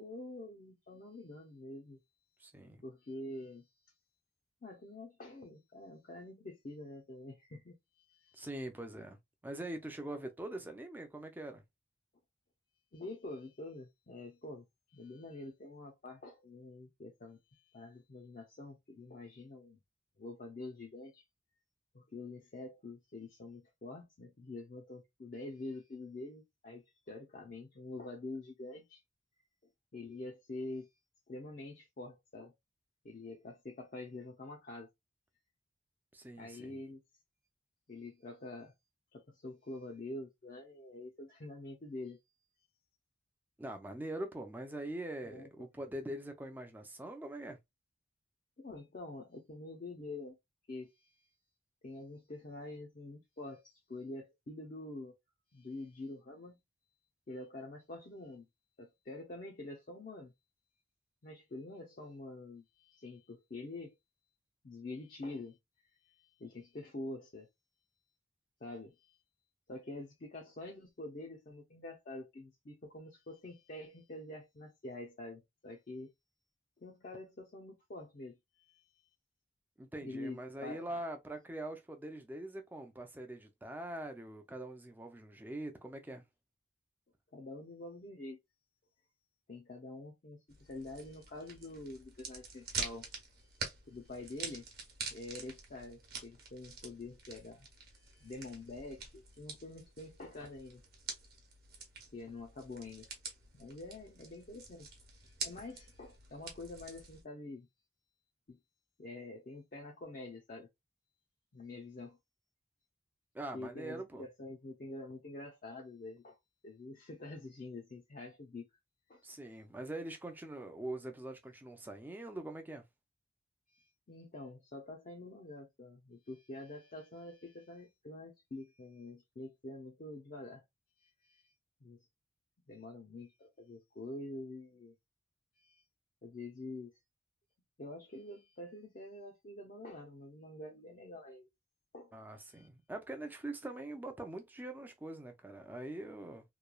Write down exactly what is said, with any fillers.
só, só não ligando mesmo. Sim. Porque. Ah, também acho que o cara, o cara nem precisa, né, também. Sim, pois é. Mas aí, tu chegou a ver todo esse anime? Como é que era? Vi, pô, vi todo. É, pô, é bem maneiro. Tem uma parte também aí, que é essa parte de imaginação, que ele imagina um louva-a-Deus gigante, porque os insetos, eles são muito fortes, né, que levantam, tipo, dez vezes o peso deles. Aí, tipo, teoricamente, um louva-a-Deus gigante, ele ia ser extremamente forte, sabe? Ele ia ser capaz de levantar uma casa. Sim, Aí sim. eles, ele troca, troca soco com o louva-a-Deus, ganha, esse é o treinamento dele. Ah, maneiro, pô. Mas aí é... É, o poder deles é com a imaginação? Como é que é? não, então, é que é meio doideira, porque tem alguns personagens assim, muito fortes. Tipo, ele é filho do, do Yujiro Hama, que ele é o cara mais forte do mundo. Só que, teoricamente, ele é só humano. Mas, tipo, ele não é só humano, sim, porque ele desvia de tiro, ele tem super força, sabe? Só que as explicações dos poderes são muito engraçadas, porque eles explicam como se fossem técnicas de artes marciais, sabe? Só que tem uns caras que só são muito fortes mesmo. Entendi. Ele Mas aí fa- lá, pra criar os poderes deles é como? Passa hereditário? Cada um desenvolve de um jeito? Como é que é? Cada um desenvolve de um jeito. Tem cada um tem sua especialidade. No caso do, do personagem principal e do pai dele, é hereditário. Ele tem um poder que era Demon Back, que não foi muito bem explicado ainda, que não acabou ainda. Mas é, é bem interessante. É mais, é uma coisa mais assim, sabe? É, tem um pé na comédia, sabe? Na minha visão. Ah, Porque tem umas maneiro, pô. explicações muito, engra- muito engraçadas, velho. Às vezes você tá assistindo assim, você racha o bico. Sim. Mas aí eles continuam. Os episódios continuam saindo? Como é que é? Então, só tá saindo mangá só. E porque a adaptação é feita pela pela Netflix, né? A Netflix é muito devagar. Eles demoram muito pra fazer as coisas e às vezes. Eu acho que eles, pra ser sincero, eu acho que eles abandonaram, mas o mangá é bem legal ainda. Ah, sim. É porque a Netflix também bota muito dinheiro nas coisas, né, cara? Aí eu.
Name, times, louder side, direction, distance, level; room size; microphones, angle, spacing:
voice 1, 0.0-2.0 2.8-3.7 4.6-7.8 8.1-8.5 12.9-14.6 14.9-19.8 20.2-21.2 21.9-29.0 29.9-30.9 31.3-32.5 33.0-34.9 36.4-37.0 37.9-38.7 39.1-42.2 45.2-45.7 48.6-50.4 50.7-51.2 51.8-55.2 55.5-56.6 57.3-58.5 58.8-60.3 61.2-64.0 64.6-67.5 68.6-69.2 69.7-76.1 76.8-78.4 78.7-78.8 80.0-80.9 87.3-88.4 89.5-93.1 93.5-93.6 93.9-94.7 95.1-100.8 102.1-103.1 103.5-104.9 105.1-107.7 108.5-108.6 109.0-110.7 111.5-112.2 113.5-116.4 116.6-118.7 119.1-119.3 123.7-130.6 131.0-131.5 131.8-132.0 132.7-134.9 135.6-135.8 136.2-136.9 137.8-141.5 141.9-142.1 142.5-142.7, left 2 dB, 45° left, 0.5 m, -47 dB
voice 2, 2.4-2.8 8.3-11.6 36.1-36.8 43.6-47.6 79.8-86.2 113.3-114.3 119.2-122.8 142.1-146.4, right 1 dB, 10° right, 0.4 m, -43 dB
sound 1, 90.5-107.2, right 4 dB, 50° right, 1.0 m, -46 dB
3.0 x 2.2 x 2.2 m
head